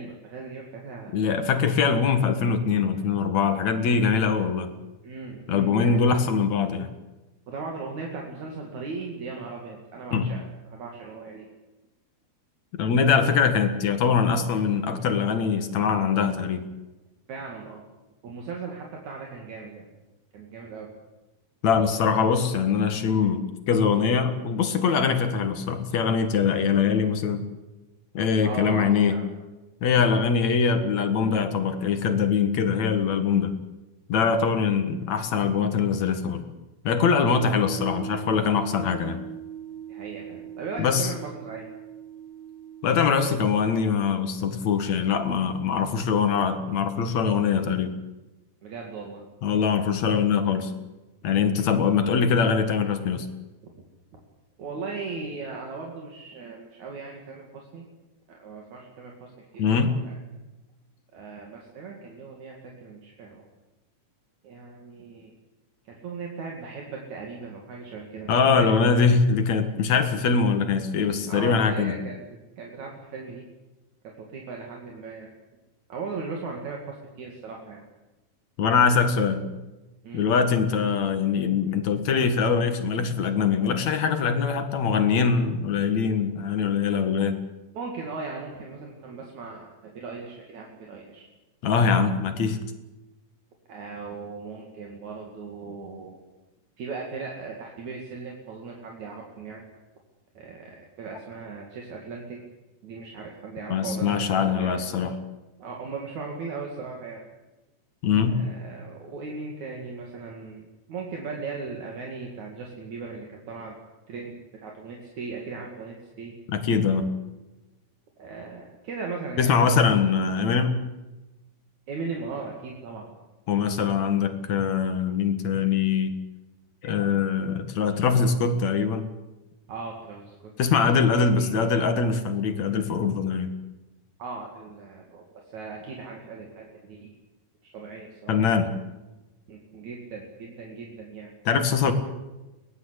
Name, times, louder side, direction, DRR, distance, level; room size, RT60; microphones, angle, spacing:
voice 1, 0.0-1.2 5.0-6.0 7.5-10.4 10.7-11.5 17.3-17.9 18.2-19.9 20.3-20.9 28.4-29.3 39.9-41.7 48.6-49.2 51.5-51.7 54.6-57.9 58.3-60.2 61.1-63.5 64.4-65.3 65.9-68.3 68.5-69.1 71.3-73.4 74.0-75.3 75.9-77.8 80.0-80.2 87.7-91.2 93.7-96.2 96.8-99.6 100.4-102.4 102.8-104.8 105.6-107.2 108.2-110.6 110.9-113.7 114.1-114.3 114.6-116.4 118.2-119.5 121.9-123.1 129.7-130.5 131.3-131.5 134.2-137.1 137.7-138.3 139.5-141.3, right 4 dB, 70° right, 0 dB, 3.7 m, -38 dB
voice 2, 1.1-4.7 5.5-6.9 10.1-10.3 12.7-16.7 21.6-27.5 28.1-29.1 29.8-33.5 34.1-36.4 36.8-39.2 40.8-41.1 42.8-47.9 49.4-50.7 51.2-53.3 59.6-60.0 68.3-72.0 78.6-79.4 80.1-87.4 91.6-92.6 103.7-105.1 108.0-108.4 116.5-117.1 119.4-120.8 123.5-126.1 126.8-129.1 130.6-133.5 138.3-138.7 141.5-141.9, left 6 dB, 65° left, 8 dB, 2.9 m, -23 dB
sound 1, 37.3-43.3, right 9 dB, 40° right, 6.2 m, -40 dB
23.0 x 17.5 x 8.3 m, 1.1 s
omnidirectional pair, 3.5 m